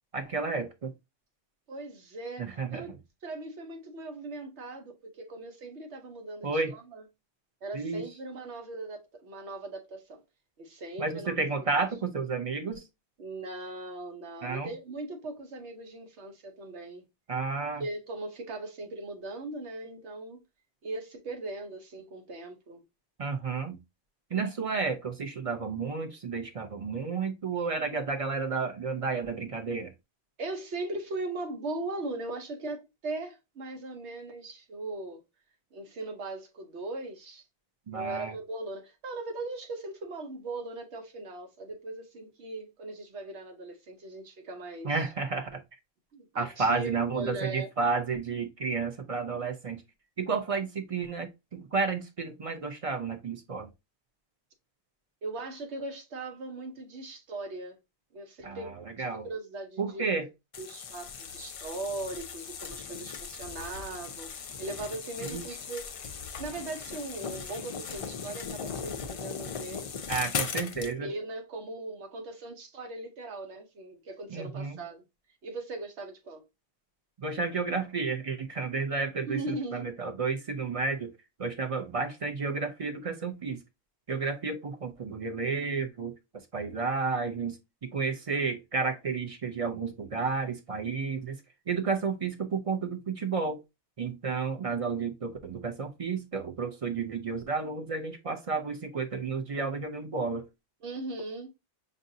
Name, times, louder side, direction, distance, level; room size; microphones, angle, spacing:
voice 1, 0.1-0.9 2.4-3.0 6.4-6.7 7.7-8.0 11.0-12.8 14.4-14.7 17.3-17.8 23.2-23.8 24.3-29.9 37.9-38.3 44.8-45.6 46.4-49.8 50.2-53.7 58.4-59.3 59.8-60.3 65.2-65.4 70.1-71.1 74.3-74.8 77.2-81.1 81.4-83.6 84.1-86.1 86.5-91.4 91.7-93.6 94.0-100.5, right 4 dB, 40° right, 0.5 m, -31 dB
voice 2, 1.7-3.0 3.2-7.0 7.6-10.2 10.6-11.6 13.2-17.0 17.8-20.4 20.8-22.8 30.4-35.2 35.7-37.4 37.9-45.1 46.1-47.7 55.2-57.8 58.1-60.2 60.6-69.9 70.5-75.0 75.4-76.4 79.3-79.9 100.8-101.5, right 2 dB, 85° right, 1.2 m, -39 dB
sound 1, 60.5-70.9, left 6 dB, 60° left, 0.3 m, -38 dB
5.1 x 2.6 x 2.6 m
omnidirectional pair, 1.1 m